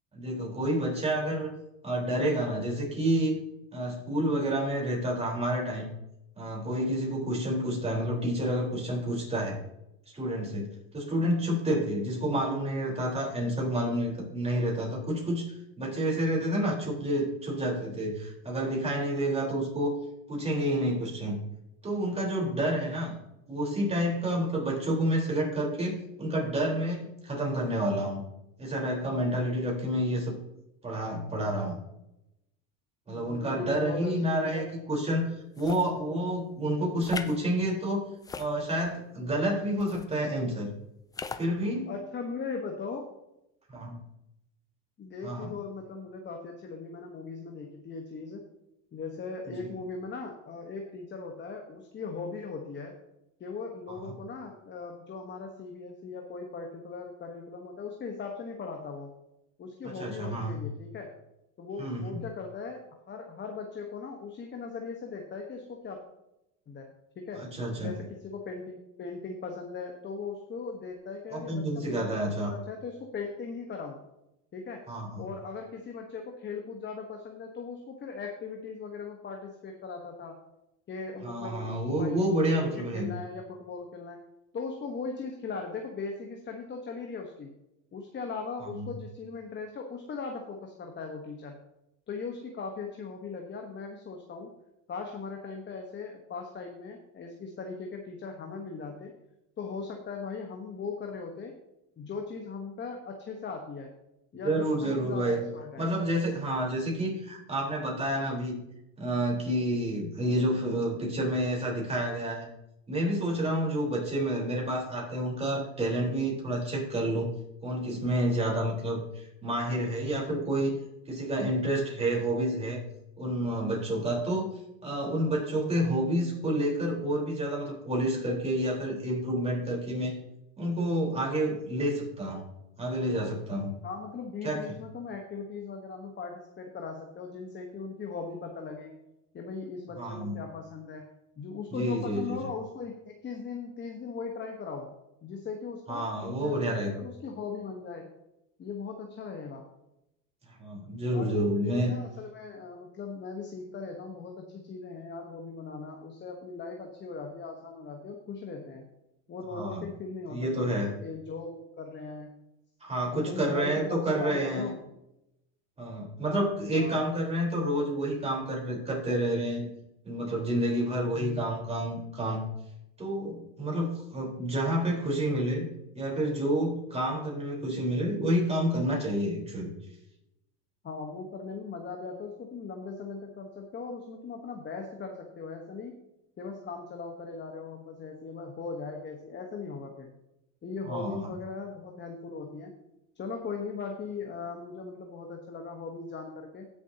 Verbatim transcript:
देखो कोई बच्चा अगर अ, डरेगा ना, जैसे कि अ, स्कूल वगैरह में रहता था हमारे टाइम, कोई किसी को क्वेश्चन पूछता है, मतलब टीचर अगर क्वेश्चन पूछता है स्टूडेंट से, तो स्टूडेंट चुपते थे, जिसको मालूम नहीं रहता था, आंसर मालूम नहीं, नहीं रहता था। कुछ कुछ बच्चे ऐसे रहते थे ना, चुप जे- चुप जाते थे। अगर दिखाई नहीं देगा तो उसको पूछेंगे ही नहीं क्वेश्चन। तो उनका जो डर है ना, उसी टाइप का मतलब बच्चों को मैं सिलेक्ट करके उनका डर में खत्म करने वाला हूँ। ऐसा टाइप का मेंटालिटी रख के मैं ये सब पढ़ा पढ़ा रहा हूँ। मतलब उनका ये डर बहुत ही अच्छी ना रहे कि क्वेश्चन, वो वो उनको क्वेश्चन पूछेंगे तो अ, शायद गलत भी हो सकता है आंसर, फिर भी। अच्छा मुझे ये बताओ, हाँ एक चीज हाँ। और मतलब मुझे काफी अच्छी लगी, मैंने मूवीज में देखी थी ये चीज। जैसे एक जी मूवी में ना अ, एक टीचर होता है, उसकी हॉबी होती है कि वो लोगों हाँ को ना अ, जो हमारा सीबीएसई या कोई पर्टिकुलर करिकुलम होता है उसके हिसाब से नहीं पढ़ाता वो, उसकी अच्छा हॉबी अच्छा हाँ। होती है ये, ठीक है। तो वो हम्म वो हम्म। क्या करता है, हर हर बच्चे को ना उसी के नजरिए से देखता है कि इसको क्या पसंद है, ठीक है। अच्छा अच्छा। जैसे किसी को पेंटिंग पेंटिंग पसंद है तो वो उसको देखता है कि और यार ये पेंटिंग बच्चा सिखाता पेंटिंग है, में अच्छा। इतना अच्छा है तो इसको पेंटिंग ही कराऊं, ठीक है। हाँ हाँ। और अगर किसी बच्चे को खेल कूद ज्यादा पसंद है तो वो उसको फिर एक्टिविटीज वगैरह में पार्टिसिपेट कराता था कि हाँ भाई हाँ, वो भाई वो बढ़िया मतलब क्रिकेट बढ़िया। खेलना है या फुटबॉल खेलना है, तो उसको वही चीज खिला रहे। देखो बेसिक स्टडी तो चल ही रही है उसकी, उसके अलावा हाँ उसको जिस चीज में इंटरेस्ट है उस पर ज्यादा फोकस करता है वो टीचर। तो ये उसकी काफी अच्छी हॉबी लगी यार। मैं भी सोचता हूँ काश हमारे टाइम पे ऐसे पास टाइम में इस, इस तरीके के टीचर हमें मिल जाते, तो हो सकता है भाई हम वो कर रहे होते जो चीज हम पे अच्छे से आती है या जरूर जिसमें हम जरूर ज्यादा भाई। एक्सपर्ट हैं। मतलब जैसे हाँ, जैसे कि आपने बताया ना अभी, अ, कि ये जो पिक्चर में ऐसा दिखाया गया है, मैं भी सोच रहा हूँ जो बच्चे मे- मेरे पास आते हैं उनका टैलेंट भी थोड़ा चेक कर लूँ, कौन किसमें ज्यादा मतलब माहिर है, या फिर कोई किसी का इंटरेस्ट है, हॉबीज है उन अ, बच्चों का। तो अ, उन बच्चों के हॉबीज को लेकर और भी ज्यादा मतलब पॉलिश करके या फिर इम्प्रूवमेंट करके मैं उनको आगे ले सकता हूँ, आगे ले जा सकता हूँ। हाँ मतलब बीच क्या बीच में तुम एक्टिविटीज वगैरह में पार्टिसिपेट करा सकते हो जिनसे कि उनकी हॉबी पता लगे कि भाई इस बच्चे को हाँ। क्या पसंद है। जो उसको जी जो जी पसंद जी होगा जी। उसको इक्कीस दिन तीस दिन वही ट्राई कराओ, जिससे कि उसका हाँ एक वो बढ़िया तरीके रहेगा। से उसकी हॉबी बन जाए। ये बहुत अच्छा रहेगा। हाँ जरूर बाकी जरूर मैं। देखते हैं असल में अ, मतलब मैं भी सीखता रहता हूँ, बहुत अच्छी चीजें हैं यार हॉबी बनाना, उससे अपनी लाइफ अच्छी हो जाती है, आसान हो जाती है और खुश रहते हैं। वो हाँ रोबोटिक फील नहीं होता ये तो कि है। एक जॉब कर रहे हैं। हाँ कुछ कभी कर रहे कभार हैं तो मतलब कर क्या रहे होता है ना। हैं। हाँ मतलब एक हाँ काम कर रहे हैं तो रोज वही काम कर रहे- करते रह रहे हैं, मतलब जिंदगी भर वही काम काम काम। तो मतलब अ, जहाँ पे खुशी मिले, या फिर जो काम करने में खुशी मिले वही काम करना चाहिए एक्चुअली। हाँ, वो करने में मजा भी आता है, उसको तुम लंबे समय तक कर सकते हो और उसमें तुम अपना बेस्ट कर सकते हो। ऐसा नहीं कि बस काम चलाओ करे जा रहे हो, बस ऐसे ही बस हो जाए कैसे, ऐसा नहीं होगा फिर। तो ये हॉबीज हाँ वगैरह यार बहुत हेल्पफुल होती हैं। चलो कोई नहीं, बाकी अ, मुझे मतलब बहुत अच्छा लगा हॉबीज जान करके।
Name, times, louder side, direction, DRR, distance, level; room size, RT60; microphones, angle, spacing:
voice 1, 0.1-1.6 1.8-3.4 3.7-5.9 6.4-9.6 10.1-10.7 10.9-20.0 20.3-21.4 21.8-23.1 23.5-28.2 28.6-30.3 30.8-31.7 33.1-38.1 38.4-40.7 41.3-41.9 43.7-44.0 45.2-45.5 49.5-49.7 54.0-54.1 59.8-60.6 61.8-62.2 67.3-67.9 71.3-72.5 74.9-75.3 81.2-83.1 88.7-88.9 104.4-105.5 105.8-108.6 109.0-112.5 112.9-117.3 117.6-120.7 121.1-122.8 123.2-124.5 124.8-130.2 130.6-132.4 132.8-133.7 134.4-134.6 140.0-140.4 141.7-142.4 145.9-147.0 150.6-151.9 159.5-159.9 160.3-160.9 162.8-164.7 165.8-169.7 170.0-172.5 173.0-175.7 175.9-179.7 190.9-191.2, right 1 dB, 15° right, -3 dB, 4.1 m, -29 dB
voice 2, 33.1-34.7 41.9-43.1 45.0-48.4 48.9-52.9 53.4-59.1 59.6-61.1 61.6-66.0 66.7-66.9 67.2-67.4 67.7-74.0 74.5-74.8 75.2-80.4 80.9-82.3 82.6-84.2 84.5-87.5 87.9-91.6 92.1-94.5 94.9-99.1 99.6-101.6 102.0-103.9 104.3-105.8 125.8-126.0 133.8-139.0 139.3-141.1 141.4-144.9 145.2-148.1 148.6-149.6 151.1-158.9 159.3-162.3 163.1-164.8 166.7-167.0 171.1-171.5 180.8-186.0 186.4-190.1 190.6-192.7 193.1-196.7, left 4 dB, 25° left, 3 dB, 1.2 m, -39 dB
sound 1, 35.6-35.9 37.0-37.4 38.2-39.0 39.8-40.1 41.1-41.5, left 4 dB, 10° left, 0.3 m, -38 dB
16.0 x 7.1 x 2.9 m, 0.88 s
supercardioid pair, 120°, 40 cm